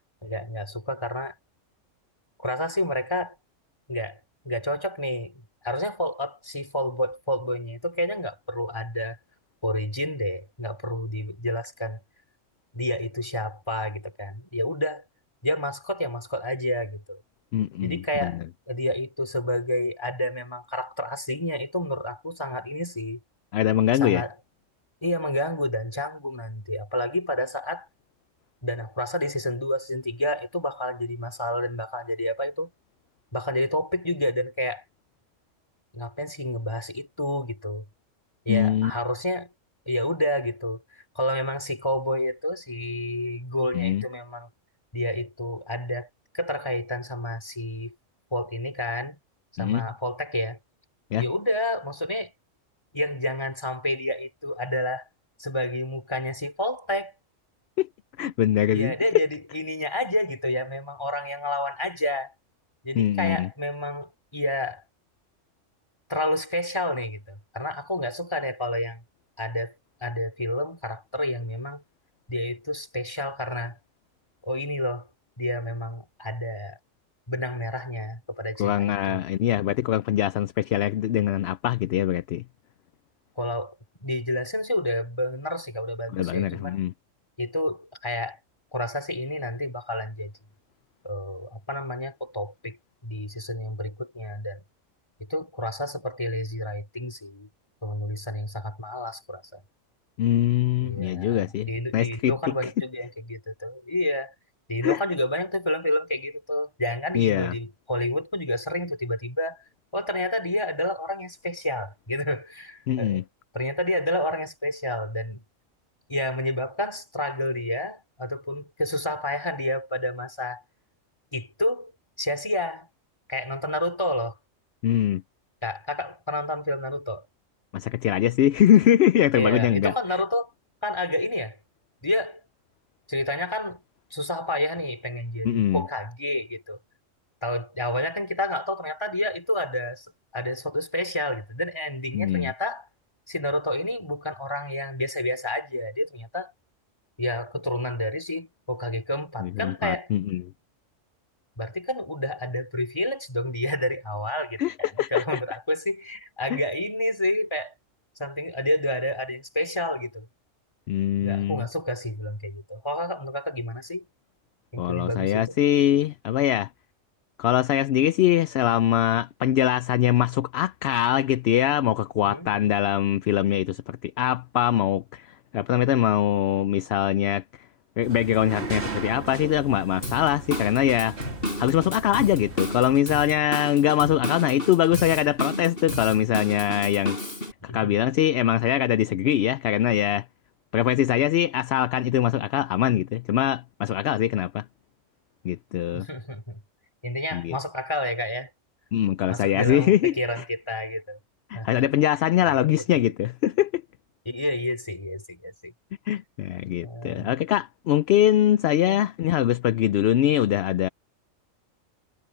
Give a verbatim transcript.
Nggak nggak suka karena kurasa sih mereka nggak nggak cocok nih. Harusnya Fallout si Fall Boy Fall Boy-nya itu kayaknya nggak perlu ada origin deh, nggak perlu dijelaskan dia itu siapa gitu kan. Ya udah, dia maskot ya maskot aja gitu. Jadi Mm-mm, kayak bener. dia itu sebagai ada memang karakter aslinya itu menurut aku sangat ini sih, Ada mengganggu ya? sangat iya mengganggu dan canggung nanti. Apalagi pada saat dan aku rasa di season dua season tiga itu bakal jadi masalah dan bakal jadi apa itu bakal jadi topik juga dan kayak ngapain sih ngebahas itu gitu. Ya Hmm, harusnya ya udah gitu. Kalau memang si cowboy itu si goalnya itu hmm, memang dia itu ada keterkaitan sama si Volt ini kan, sama hmm, Voltec ya. Ya ya. udah, maksudnya yang jangan sampai dia itu adalah sebagai mukanya si Voltec. Bener Ya sih. dia jadi ininya aja gitu ya, memang orang yang ngelawan aja. Jadi kayak Mm-mm. memang ya terlalu spesial nih gitu. Karena aku nggak suka deh kalau yang ada ada film karakter yang memang dia itu spesial karena oh ini loh dia memang ada benang merahnya kepada cerita Kurang itu. eh, ini ya, berarti kurang penjelasan spesialnya dengan apa gitu ya berarti. Kalau dijelasin sih udah bener sih, kalau udah Udah bagus ya. bener. Cuman Mm. itu kayak kurasa sih ini nanti bakalan jadi eh, apa namanya kok topik di season yang berikutnya dan itu kurasa seperti lazy writing sih, penulisan yang sangat malas kurasa. Hmm, ya Iya, juga sih. di Indo di Nice Indo kan kritik. banyak juga yang kayak gitu tuh. Iya, di Indo kan juga banyak tuh film-film kayak gitu tuh. Jangan di Indo, Iya. di Hollywood pun juga sering tuh tiba-tiba, oh ternyata dia adalah orang yang spesial gitu. Eh, Mm-mm. Ternyata dia adalah orang yang spesial dan ya menyebabkan struggle dia ataupun kesusah payahan dia pada masa itu sia-sia. Kayak nonton Naruto loh. Hmm. Kak, kakak pernah nonton film Naruto? Masa kecil aja sih. Yang Iya, terbarunya itu enggak. kan Naruto kan agak ini ya. Dia ceritanya kan susah payah nih pengen jadi Mm-mm. Hokage gitu. Tahu awalnya kan kita nggak tahu ternyata dia itu ada ada sesuatu spesial gitu. Dan endingnya Mm. ternyata si Naruto ini bukan orang yang biasa-biasa aja. Dia ternyata ya keturunan dari si Hokage keempat. Yang Kan keempat. kayak Mm-mm. berarti kan udah ada privilege dong dia dari awal gitu kan. Kalau menurut aku sih agak ini sih kayak something ada ada ada ada yang spesial gitu. Nggak, aku Hmm. nggak suka sih film kayak gitu. Kalau kakak, menurut kakak gimana sih yang paling Kalau bagus saya itu? sih apa ya? Kalau saya sendiri sih selama penjelasannya masuk akal gitu ya, mau Hmm? kekuatan dalam filmnya itu seperti apa, mau apa namanya itu, mau misalnya background karakternya seperti apa sih itu aku nggak masalah sih karena ya harus masuk akal aja gitu. Kalau misalnya nggak masuk akal, nah itu bagus saya ada protes tuh. Kalau misalnya yang kakak bilang sih emang saya ada disagree ya karena ya preferensi saya sih asalkan itu masuk akal aman gitu. Cuma masuk akal sih kenapa gitu. Intinya Gitu. masuk akal ya kak ya, Hmm, kalau masuk saya di sih dalam pikiran kita gitu. harus ada penjelasannya lah, logisnya gitu. Iya iya sih iya sih iya sih. Nah, gitu. Eh, Oke, Kak. Mungkin saya ini harus pergi dulu nih. Udah ada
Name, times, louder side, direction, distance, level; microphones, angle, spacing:
voice 1, 0.2-1.3 2.4-3.4 3.9-4.2 4.4-9.2 9.6-12.0 12.7-15.0 15.4-17.2 17.8-23.2 24.0-24.3 25.0-27.9 28.6-32.7 33.3-34.8 35.9-37.8 38.4-39.5 39.9-40.8 41.1-44.5 44.9-46.1 46.3-47.9 48.3-49.2 49.5-50.6 51.2-52.3 52.9-55.1 55.4-57.1 58.7-62.3 62.8-64.8 66.1-69.0 69.4-69.7 70.0-71.8 72.3-73.8 74.4-75.1 75.4-76.8 77.3-79.2 83.4-86.8 87.4-88.4 88.7-90.3 91.0-92.8 93.0-94.6 95.2-97.5 97.8-99.6 100.8-104.3 104.7-109.6 109.9-113.2 113.5-115.4 116.1-120.6 121.3-121.9 122.2-122.9 123.3-124.4 125.6-127.3 129.4-130.5 130.8-131.6 132.0-132.4 133.1-133.8 134.1-136.8 137.4-140.1 140.3-142.9 143.3-146.5 147.2-150.1 151.6-157.7 158.2-160.3 161.2-164.1 164.7-165.6 172.2-172.7 181.8-181.9 187.6-188.0 195.9-196.6 197.0-198.5 199.3-201.2 201.5-201.9 202.4-203.0 204.2-205.7 206.8-207.3 208.8-209.0, left 1 dB, 20° left, 3.2 m, -29 dB
voice 2, 17.5-18.3 23.5-24.2 38.5-38.9 43.7-44.0 49.6-49.9 51.1-51.2 57.8-57.9 58.2-58.9 63.0-63.5 78.6-82.4 86.1-86.9 100.2-102.3 102.6-102.7 104.8-105.0 107.1-107.5 112.9-113.2 124.8-125.2 127.7-129.9 135.4-135.8 142.1-142.5 149.4-150.4 154.6-155.2 156.5-156.6 160.9-161.6 164.8-166.7 167.4-175.3 175.5-177.4 178.0-181.2 181.6-187.2 187.6-190.3 190.7-194.6 195.4-196.1 197.3-197.6 198.9-200.1 201.5-203.8 206.1-210.9, left 12 dB, 65° left, 0.7 m, -22 dB
sound 1, 178.0-183.0, right 4 dB, 55° right, 2.0 m, -37 dB
Drum kit / Drum, 180.0-187.5, left 1 dB, 45° left, 6.6 m, -32 dB
omnidirectional pair, 1.3 m